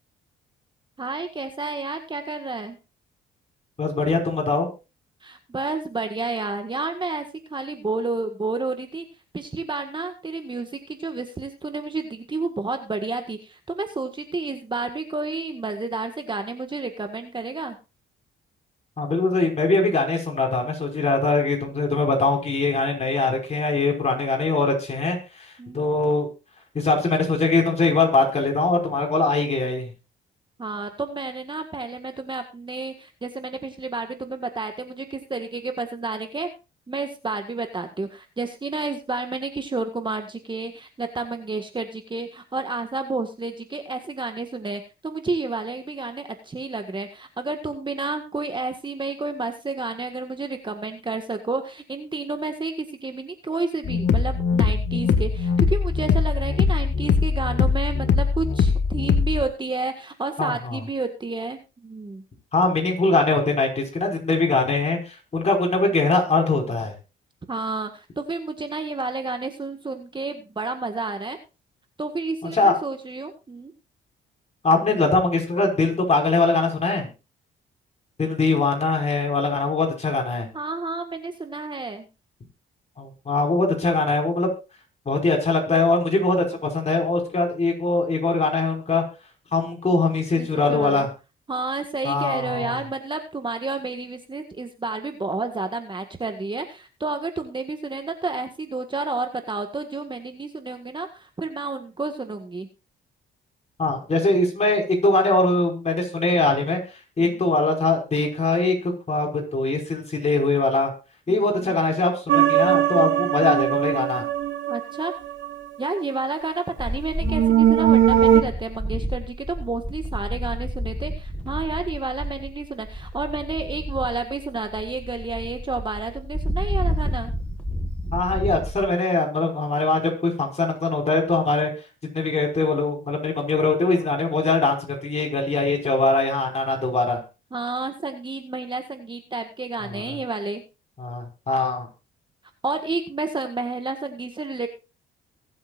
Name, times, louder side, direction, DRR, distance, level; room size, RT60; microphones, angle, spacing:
voice 1, 1.0-2.8 5.2-9.1 9.3-17.8 25.6-25.8 30.6-36.5 36.9-62.2 67.5-71.4 72.0-73.7 80.5-82.1 90.4-91.1 91.5-102.7 107.2-107.4 111.3-111.8 114.7-115.1 115.8-127.3 137.5-140.6 142.6-144.7, right 3 dB, 25° right, 6 dB, 1.8 m, -30 dB
voice 2, 3.8-4.7 19.0-26.3 26.7-29.9 60.4-60.8 62.5-66.9 72.4-72.8 74.6-77.1 78.2-80.5 83.0-84.5 85.1-89.0 89.5-91.1 92.0-92.8 103.8-106.8 107.2-108.7 109.1-110.9 111.3-114.2 128.1-131.7 132.1-137.2 139.8-140.2 141.0-141.9, left 3 dB, 35° left, 2 dB, 5.6 m, -22 dB
sound 1, 53.8-59.4, left 5 dB, 60° left, 1.9 m, -21 dB
sound 2, 112.3-115.6 117.2-118.4, right 11 dB, 70° right, 2.1 m, -19 dB
sound 3, 116.8-128.9, equal, 5° left, 1.5 m, -30 dB
23.0 x 8.1 x 2.5 m, 0.30 s
cardioid pair, 90°, 20 cm